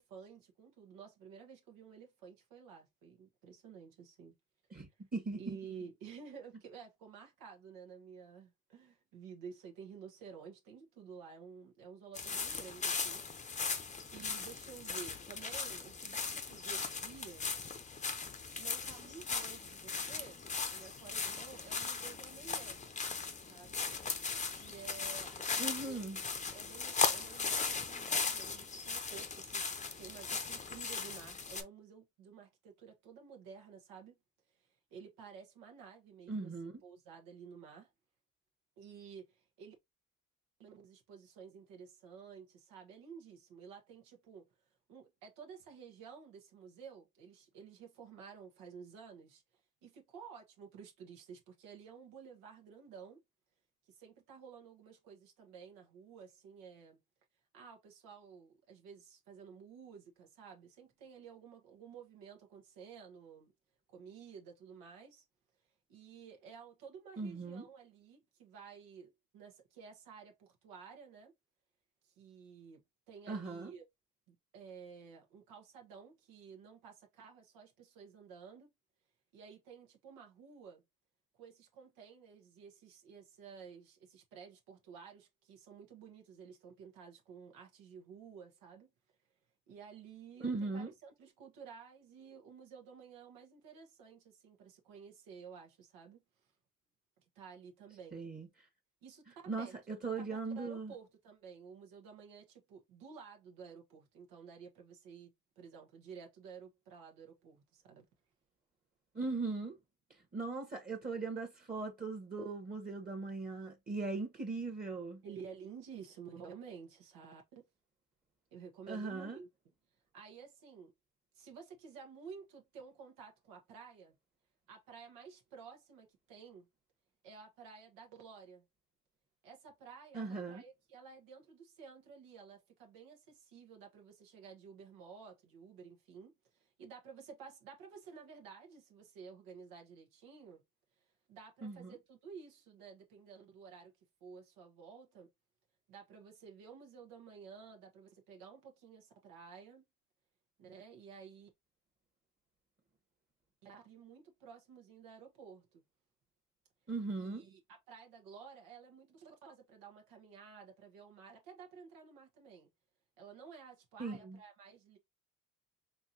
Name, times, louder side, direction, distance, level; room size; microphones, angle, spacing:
voice 1, 0.0-4.4 5.4-13.3 14.1-17.5 18.5-20.4 20.7-22.8 23.5-23.8 24.5-26.1 26.5-34.2 34.5-37.9 38.8-39.7 40.6-44.5 44.9-49.4 49.8-53.2 53.9-57.0 57.5-63.5 63.9-65.2 65.9-71.3 72.0-72.8 73.1-73.8 74.3-78.7 79.3-80.8 81.4-88.9 89.7-96.2 97.3-98.2 99.0-99.8 100.0-108.0 115.2-117.6 118.5-119.5 120.1-120.9 121.3-124.2 124.7-126.7 127.2-128.6 129.4-140.6 141.3-143.9 144.2-145.3 145.9-149.8 150.6-151.5 153.6-155.8 157.2-162.7 163.2-165.0, right 6 dB, 85° right, 1.2 m, -53 dB
voice 2, 4.7-5.4 25.6-26.2 36.3-36.8 67.2-67.6 73.3-73.7 90.4-90.9 98.1-98.5 99.5-100.9 109.1-109.7 110.3-115.2 118.9-119.4 130.1-130.6 141.6-142.0 156.9-157.4 164.0-164.4, right 3 dB, 25° right, 1.2 m, -39 dB
sound 1, 12.2-31.6, left 5 dB, 20° left, 0.7 m, -38 dB
4.5 x 2.9 x 2.7 m
cardioid pair, 90°, 33 cm